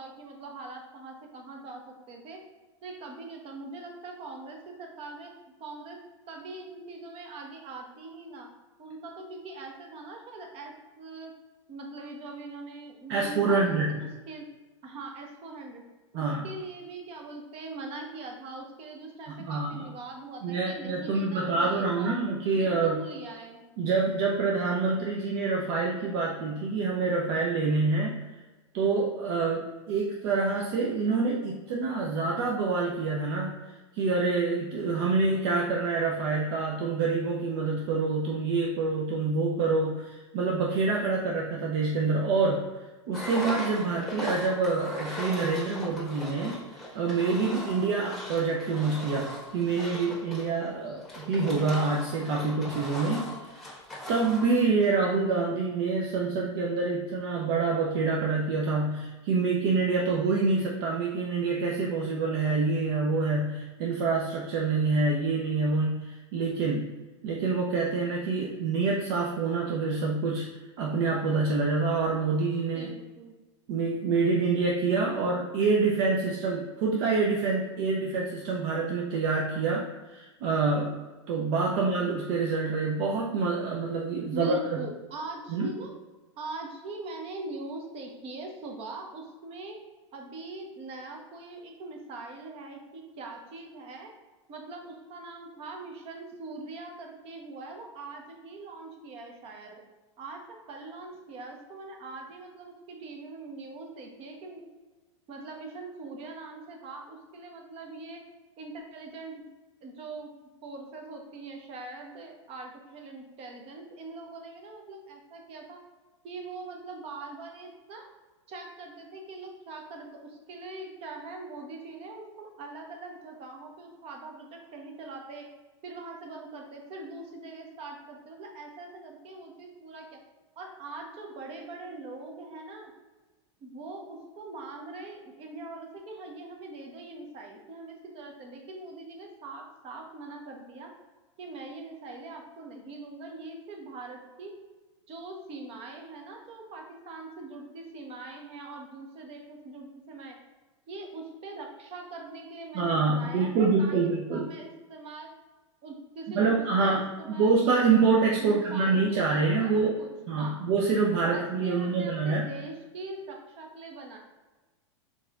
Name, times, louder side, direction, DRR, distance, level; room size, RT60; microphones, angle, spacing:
voice 1, 0.0-2.4 2.8-5.3 5.6-6.0 6.3-8.5 8.8-11.3 11.7-14.5 14.8-15.8 16.1-22.2 22.5-23.6 72.7-73.3 81.7-82.1 84.3-86.0 86.4-89.8 90.1-94.1 94.5-99.8 100.2-104.7 105.3-108.2 108.6-109.5 109.8-110.3 110.6-115.8 116.2-118.1 118.5-125.5 125.8-130.2 130.6-132.9 133.6-140.9 141.4-144.5 145.1-150.4 150.9-155.3 155.8-157.5 158.4-160.6 161.3-164.2, right 3 dB, 40° right, 2 dB, 0.9 m, -42 dB
voice 2, 13.1-14.0 16.1-16.5 19.3-19.9 20.4-23.0 23.8-28.2 28.7-53.6 54.1-66.9 67.2-70.5 70.8-72.9 73.7-81.0 81.3-84.8 85.5-85.7 152.7-154.5 156.3-160.0 160.3-162.5, right 4 dB, 55° right, -1 dB, 0.6 m, -27 dB
Engine, 43.1-54.5, left 1 dB, ahead, 1.3 m, -39 dB
4.7 x 4.0 x 2.4 m, 1.2 s
hypercardioid pair, 100°, 16 cm